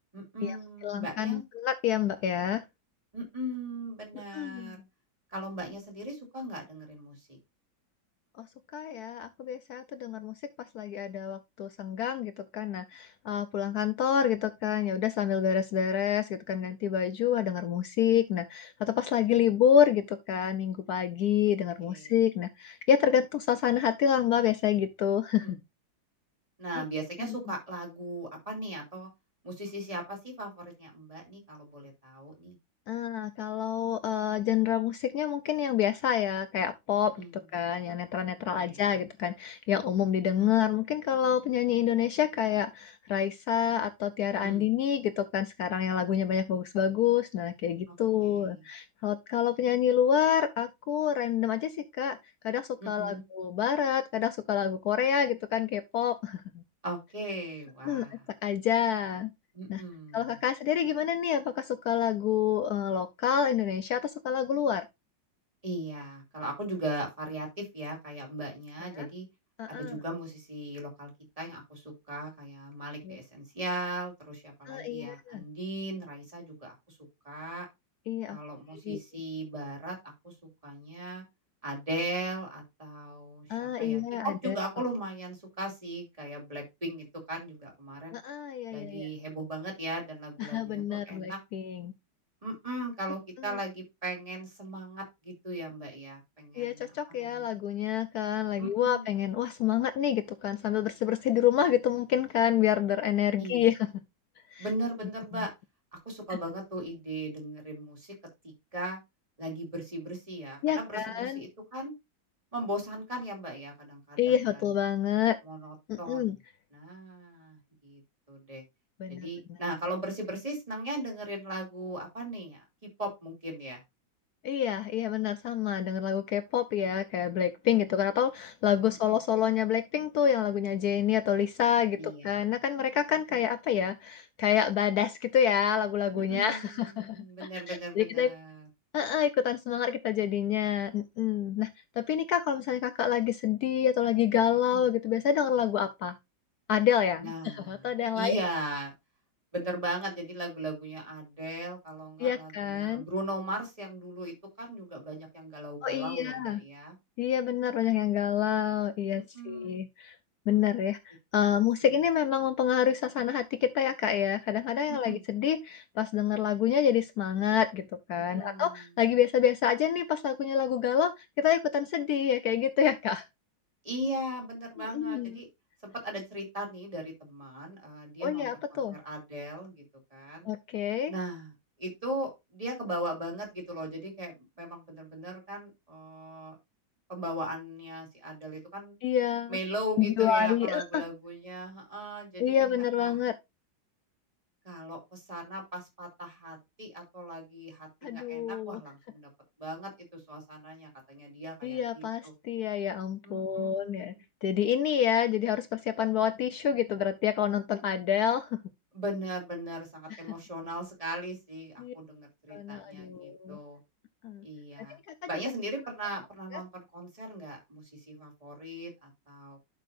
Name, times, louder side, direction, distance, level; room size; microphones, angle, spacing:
voice 1, 0.1-1.4 3.1-4.8 5.3-7.4 21.8-22.1 25.4-25.5 26.6-29.1 29.4-32.6 37.2-37.3 38.5-38.8 40.4-40.5 44.4-44.7 48.2-48.6 52.8-53.2 56.8-58.2 59.5-60.4 65.6-69.2 69.7-71.1 71.4-77.0 77.2-77.7 78.3-80.3 80.6-81.2 81.6-88.2 88.7-91.4 92.4-97.6 98.6-99.1 103.4-103.7 104.6-105.5 106.0-108.1 108.4-109.0 109.4-111.9 112.5-114.6 115.4-116.3 116.7-117.6 117.8-118.0 118.3-118.6 119.1-122.6 123.0-123.8 129.0-129.1 132.0-132.4 136.1-138.7 144.7-144.8 147.2-148.9 149.5-157.0 159.1-159.8 164.9-165.2 168.3-168.8 173.8-175.5 175.8-179.8 180.1-180.5 181.1-181.5 181.8-186.6 187.1-188.9 189.5-193.2 194.6-199.3 199.6-202.3 203.2-204.2 208.9-213.8 214.4-215.0 215.3-219.6, right 1 dB, 20° right, 2.6 m, -38 dB
voice 2, 0.8-2.6 4.3-4.7 8.4-8.5 8.7-10.3 10.7-25.6 26.8-26.9 32.9-37.1 37.5-52.2 52.4-56.6 57.9-58.1 58.4-59.3 59.7-59.8 60.1-64.8 68.9-69.1 69.6-70.0 73.0-73.2 74.6-75.4 78.1-78.4 78.9-79.0 83.5-84.7 88.1-89.1 90.4-91.9 96.6-103.8 104.5-104.6 105.3-105.5 110.6-111.4 114.2-115.4 115.9-116.4 119.0-119.3 124.4-138.3 138.9-141.7 142.0-146.1 146.7-148.4 152.2-153.1 155.8-156.6 157.2-160.2 160.5-173.2 174.9-175.3 178.2-179.0 180.4-181.1 189.0-189.6 190.0-191.0 192.4-193.3 198.0-198.8 201.6-204.1 204.4-208.6 210.1-210.2 211.8-211.9 212.5-213.6 214.2-214.4 214.9-215.1, left 9 dB, 75° left, 0.9 m, -28 dB
11.5 x 5.5 x 2.5 m
omnidirectional pair, 2.1 m